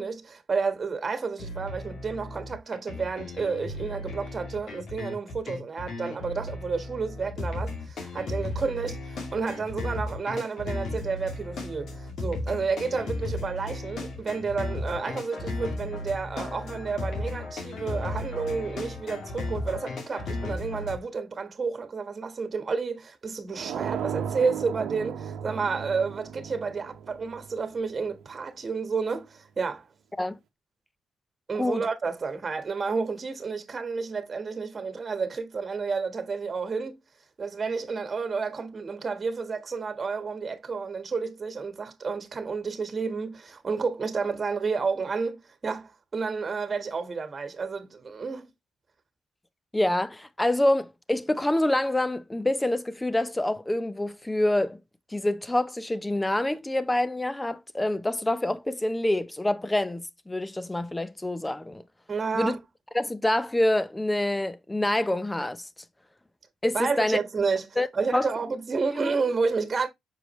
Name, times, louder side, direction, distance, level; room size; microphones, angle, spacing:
voice 1, 0.0-29.9 31.5-37.0 37.4-48.5 62.1-62.6 66.7-69.9, right 4 dB, 35° right, 1.4 m, -30 dB
sound 1, 1.4-21.0, left 2 dB, 65° left, 2.5 m, -35 dB
sound 2, 23.5-28.3, right 8 dB, 75° right, 1.0 m, -36 dB
voice 2, 49.7-54.8 55.1-61.8 62.3-62.6 62.9-65.7 66.6-67.2 67.8-67.9 68.1-68.3 68.9-69.2, left 1 dB, 10° left, 0.7 m, -26 dB
6.5 x 4.8 x 3.1 m
cardioid pair, 90°, 0 cm